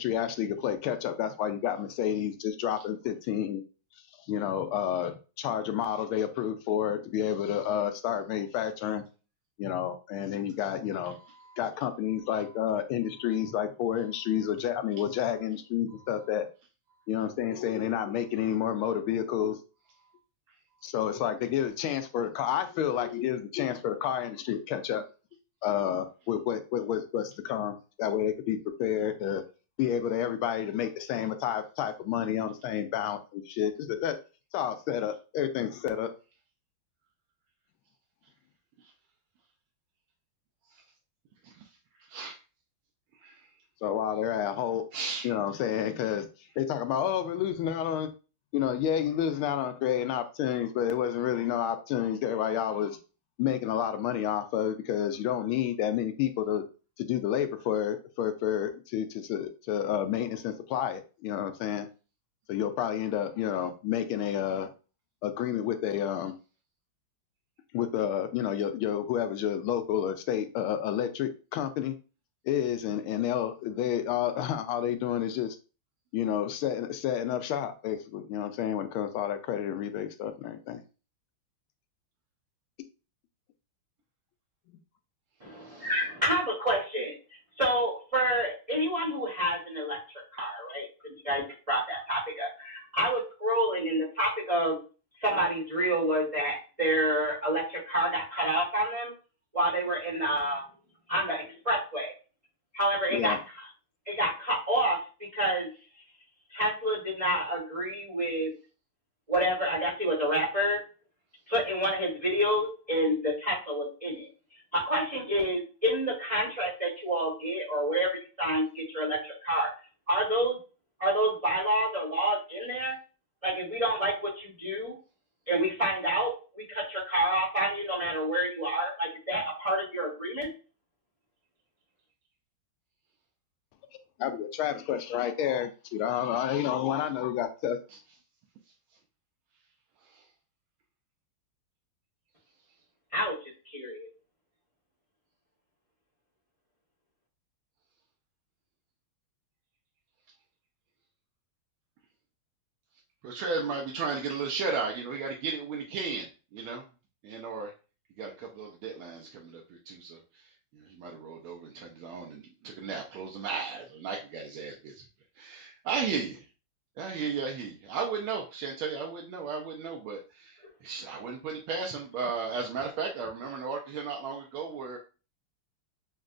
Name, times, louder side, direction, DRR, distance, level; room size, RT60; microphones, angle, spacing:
voice 1, 0.0-3.6 4.3-9.0 9.6-11.2 11.6-16.5 17.1-19.6 20.8-25.0 25.6-29.4 29.8-34.2 34.5-36.1 43.8-44.8 45.2-46.3 46.6-48.1 48.5-53.0 53.4-56.7 57.0-61.9 62.5-64.7 65.2-66.3 67.7-71.9 72.4-75.6 76.1-80.8 84.7-84.8 103.1-103.4 134.2-137.8, left 10 dB, 80° left, 9 dB, 1.4 m, -30 dB
voice 2, 11.0-11.6 12.1-12.5 13.0-13.5 14.0-14.2 14.9-15.2 15.9-16.2 20.0-20.1 38.8-38.9 40.7-40.8 41.4-41.7 42.1-42.4 43.2-43.5 44.9-45.3 85.6-85.9 137.9-138.0 140.0-140.2 153.2-156.8 157.2-157.7 158.2-165.0 165.4-166.5 167.0-175.0, right 5 dB, 80° right, 0 dB, 1.5 m, -36 dB
voice 3, 85.4-87.1 87.6-90.0 90.3-90.9 91.2-94.8 95.2-99.1 99.5-100.6 101.1-102.1 102.7-103.7 104.1-105.0 105.3-105.7 106.5-108.5 109.3-110.8 111.5-114.3 114.7-119.7 120.1-120.6 121.0-122.9 123.4-124.9 125.5-130.5 143.1-144.1, equal, 25° right, -5 dB, 0.9 m, -28 dB
6.3 x 2.2 x 2.4 m, 0.33 s
omnidirectional pair, 2.3 m